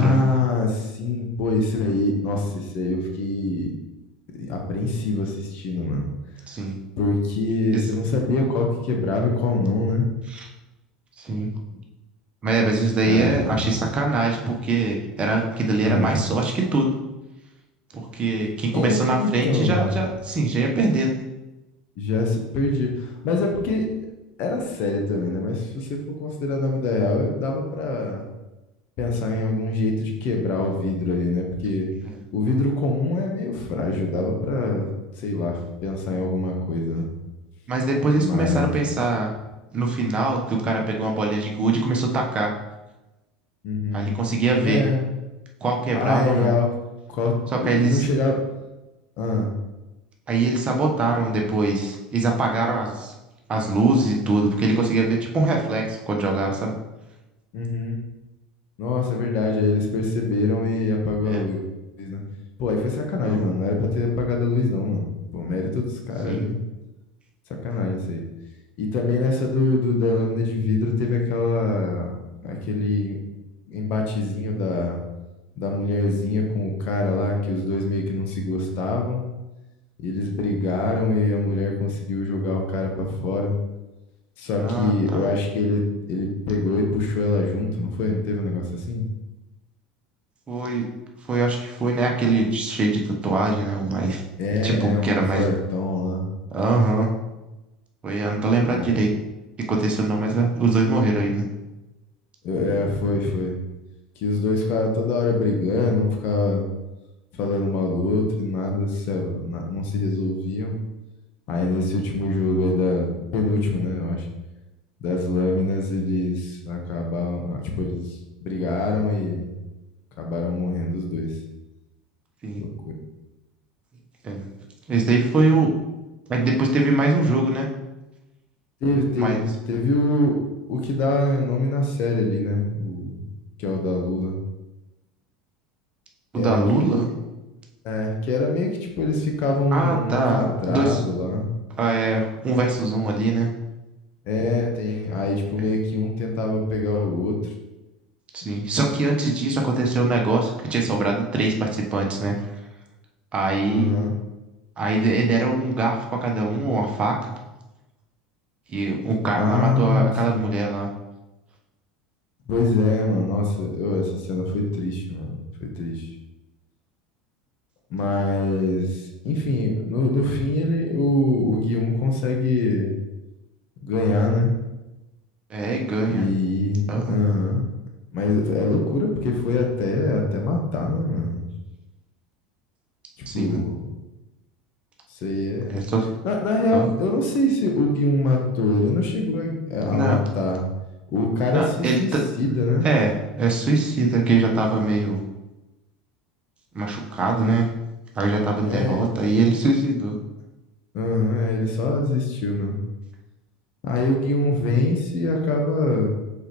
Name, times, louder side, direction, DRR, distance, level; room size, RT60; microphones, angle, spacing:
voice 1, 0.0-3.7 4.5-6.1 7.0-10.1 13.1-13.8 15.8-16.1 18.7-19.9 22.0-23.9 24.4-25.9 26.2-28.3 29.0-31.9 32.3-34.8 35.2-37.1 38.1-38.7 43.6-44.1 44.6-45.1 45.9-46.7 47.1-47.3 47.6-48.4 49.2-49.5 57.5-58.0 58.8-61.6 62.0-62.2 62.6-65.0 65.3-66.6 67.6-68.2 68.8-72.1 72.4-73.2 73.7-75.0 75.6-79.3 80.0-83.6 84.4-85.8 86.1-89.1 94.4-96.3 98.7-99.0 102.4-103.5 104.2-106.7 107.3-110.8 111.5-114.3 115.0-119.5 120.2-121.3 122.6-122.7 128.8-130.4 130.7-133.2 133.6-134.4 136.4-137.0 137.8-138.7 139.0-141.5 144.2-147.3 153.7-154.1 159.3-160.5 162.5-166.1 167.9-172.9 173.8-174.5 176.1-177.6 178.1-181.5 183.3-183.7 185.1-185.8 186.2-190.6 191.1-192.1 192.4-192.9 198.6-199.1 200.9-202.8 203.8-206.1, left 2 dB, 50° left, 2 dB, 1.3 m, -24 dB
voice 2, 11.2-11.5 12.4-16.9 17.9-21.1 32.0-32.2 36.9-37.0 37.7-39.3 39.7-42.5 43.9-44.8 45.6-46.5 47.5-48.0 50.3-53.1 53.5-56.7 61.2-61.4 63.2-63.4 66.2-66.4 84.6-84.9 90.5-90.9 91.3-94.2 94.6-95.5 96.5-97.1 98.0-99.1 99.7-101.4 122.4-122.6 124.2-124.4 124.9-125.7 126.3-127.7 129.2-129.4 136.3-137.1 139.7-141.0 141.8-143.5 145.6-145.8 148.3-152.4 153.3-153.9 154.8-157.2 158.7-160.9 175.5-176.3 176.9-177.2 183.3-183.6 185.7-186.1 186.7-186.9 189.9-190.2 191.5-192.2 192.8-195.2 196.7-197.7 198.1-200.1, right 3 dB, 30° right, 0 dB, 1.3 m, -22 dB
6.5 x 4.9 x 3.3 m, 1.0 s
figure-of-eight pair, 75°, 4 cm